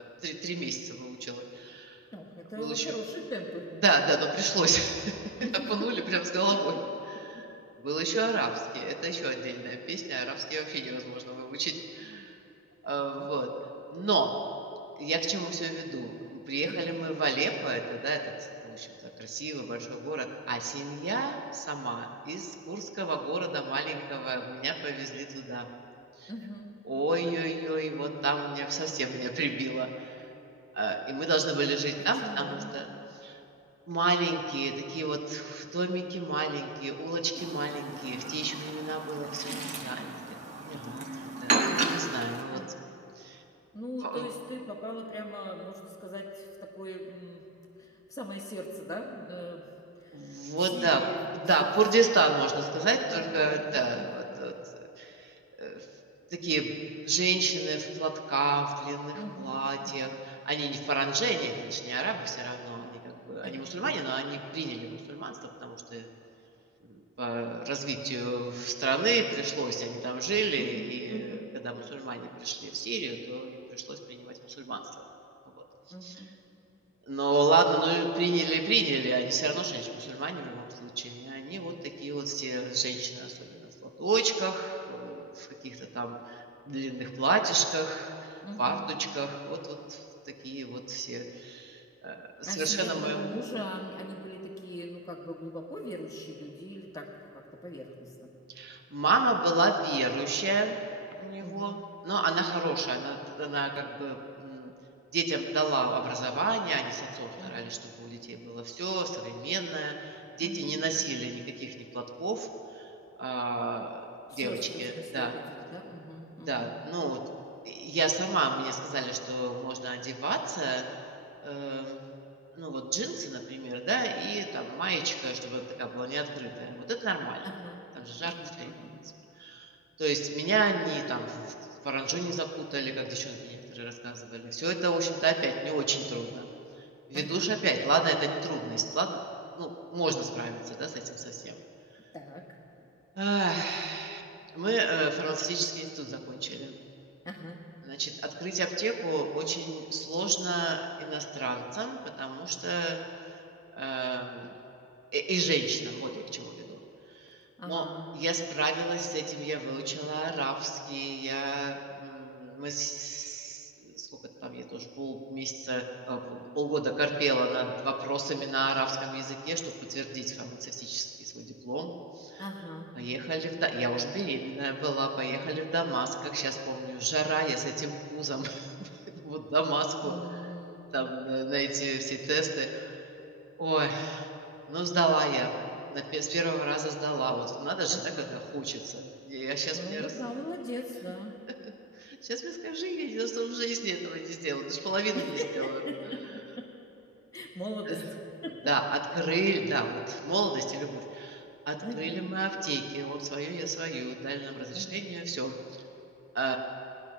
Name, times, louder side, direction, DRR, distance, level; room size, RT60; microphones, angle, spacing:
voice 1, 0.2-2.0 2.6-2.9 3.8-5.2 5.7-6.7 7.1-7.5 7.8-12.3 12.8-13.5 13.9-14.3 15.0-18.2 18.6-25.7 26.2-26.3 26.9-30.2 30.7-32.9 33.2-33.4 33.9-40.2 40.6-42.6 43.2-43.4 44.0-44.3 50.1-51.0 51.3-54.5 55.0-55.9 56.3-56.7 57.0-65.3 65.6-66.1 66.9-75.1 76.0-76.2 77.1-88.8 89.1-90.0 90.4-93.3 98.5-100.8 101.2-104.7 105.1-112.5 112.8-112.9 113.2-114.1 114.4-115.3 116.5-117.2 117.6-120.8 121.4-122.0 122.5-127.5 127.9-128.8 129.4-129.7 130.0-131.5 131.8-136.5 137.1-139.2 139.6-141.6 143.2-144.3 144.5-146.8 147.8-148.1 148.4-153.0 153.8-154.5 155.1-156.8 157.1-157.3 157.7-157.9 158.1-164.1 164.4-171.9 172.2-172.4 173.0-178.9 179.2-180.1 180.9-183.0 183.6-184.3 184.7-185.5 185.9-190.1 192.0-195.8 197.9-198.0 198.7-205.5 206.3-206.6, right 3 dB, 55° right, 4 dB, 0.9 m, -31 dB
voice 2, 2.1-3.6 5.3-5.7 7.3-7.4 8.0-8.2 13.2-13.3 16.7-17.0 26.3-26.7 32.2-32.7 42.5-42.7 43.7-47.4 47.8-49.6 50.0-50.4 50.7-51.2 51.6-51.7 53.1-54.1 59.1-59.9 63.4-63.8 70.6-71.5 75.9-76.3 88.4-88.8 92.4-97.1 97.3-98.3 101.4-101.8 107.4-107.6 110.4-111.1 114.3-116.7 127.4-127.8 128.2-128.9 137.1-137.6 142.1-142.4 147.2-147.6 157.6-158.1 172.4-172.9 180.0-180.8 187.9-188.3 189.7-191.3 195.1-196.6 197.3-198.0 198.4-198.5 201.8-202.3 204.7-205.1, equal, 20° left, 1 dB, 1.4 m, -40 dB
Chirp tweet, 37.3-42.4, right 3 dB, 35° right, 1.3 m, -33 dB
18.5 x 10.5 x 6.0 m, 3.0 s
head